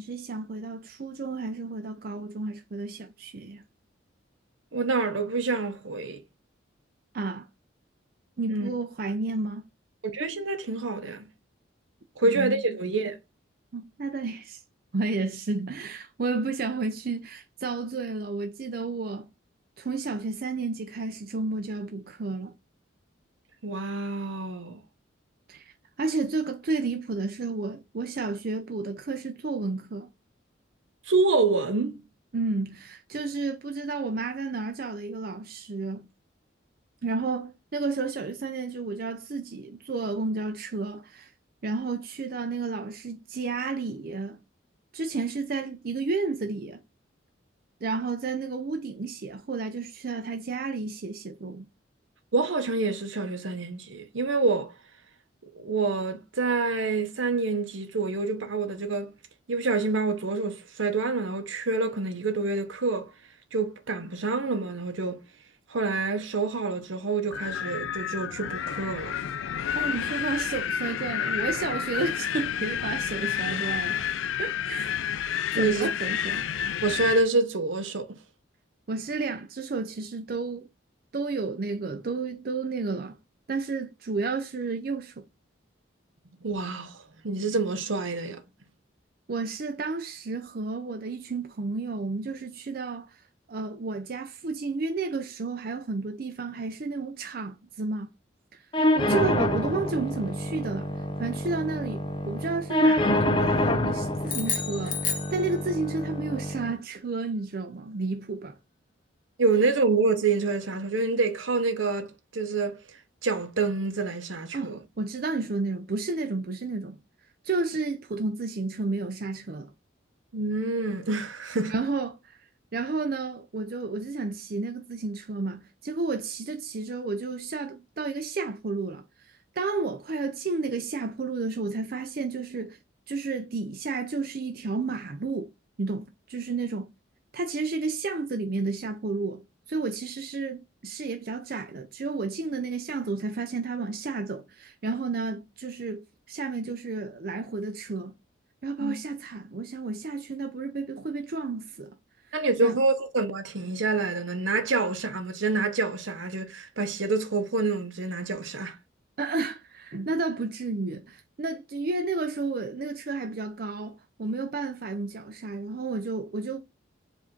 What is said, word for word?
是想回到初中，还是回到高中，还是回到小学呀？我哪儿都不想回。啊，你嗯，不怀念吗？我觉得现在挺好的呀，回去还得嗯，写作业。那倒也是，我也是，我也不想回去遭罪了。我记得我从小学三年级开始，周末就要补课了。哇哦，而且最个最离谱的是我，我小学补的课是作文课。作文。嗯，就是不知道我妈在哪儿找的一个老师，然后那个时候小学三年级我就要自己坐公交车，然后去到那个老师家里，之前是在一个院子里，然后在那个屋顶写，后来就是去到他家里写写作文。我好像也是小学三年级，因为我我在三年级左右就把我的这个一不小心把我左手摔断了，然后缺了可能一个多月的课，就赶不上了嘛，然后就后来手好了之后就开始就就去补课了。哦，你说把手摔断了，我小学的时候也把手摔断了，怎么回事？我摔的是左手。我是两只手其实都都有那个都都那个了，但是主要是右手。哇哦，你是怎么摔的呀？我是当时和我的一群朋友，我们就是去到呃我家附近，因为那个时候还有很多地方还是那种场子嘛。我不知道我我都忘记我们怎么去的了，反正去到那里，我不知道是哪一个同学他有个自行车，但那个自行车它没有刹车，你知道吗？离谱吧？有那种没有自行车的刹车，就是你得靠那个就是脚蹬子来刹哦，车。我知道你说的那种，不是那种，不是那种，就是普通自行车没有刹车了。嗯，然后，然后呢，我就我就想骑那个自行车嘛，结果我骑着骑着，我就下到一个下坡路了。当我快要进那个下坡路的时候，我才发现就是就是底下就是一条马路，你懂吗？就是那种它其实是一个巷子里面的下坡路，所以我其实是视野比较窄的，只有我进的那个巷子，我才发现它往下走，然后呢，就是下面就是来回的车。然后把我吓惨了，我想我下去那不是被被会被撞死。那你最后然是怎么停下来的呢？你拿脚刹吗？直接拿脚刹就把鞋都戳破那种，直接拿脚刹。那倒不至于，那因为那个时候我那个车还比较高，我没有办法用脚刹，然后我就我就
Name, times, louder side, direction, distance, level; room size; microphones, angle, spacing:
voice 1, 0.0-3.6 7.1-7.5 8.4-9.7 12.3-12.8 13.7-14.6 14.9-19.3 19.8-22.5 25.5-30.1 32.3-36.1 37.0-41.3 41.6-44.4 44.9-46.8 47.8-51.7 69.7-74.1 74.4-74.9 75.6-76.5 78.9-80.7 81.1-83.2 83.5-85.2 89.3-93.1 93.5-98.1 98.9-100.9 101.2-105.0 105.3-108.6 114.5-117.0 117.4-119.7 121.7-122.4 122.7-132.8 133.1-135.5 135.8-136.9 137.3-148.1 148.6-151.9 152.6-152.8 159.2-166.6, right 3 dB, 50° right, 0.5 m, -31 dB
voice 2, 4.7-6.2 8.5-8.7 10.0-11.3 12.2-13.2 23.6-24.8 31.1-32.0 52.3-54.7 55.5-59.1 59.5-63.1 63.5-65.2 65.7-69.2 75.5-75.9 76.8-78.2 86.4-88.4 109.4-112.8 113.2-114.8 120.3-121.7 148.8-149.0 152.3-158.8, right 3 dB, 80° right, 0.8 m, -27 dB
Wind, 67.3-77.3, left 9 dB, 85° left, 0.4 m, -30 dB
sound 1, 98.7-106.7, left 1 dB, 25° left, 0.4 m, -27 dB
sound 2, 104.2-106.0, left 6 dB, 45° left, 1.1 m, -32 dB
5.0 x 2.7 x 3.6 m
head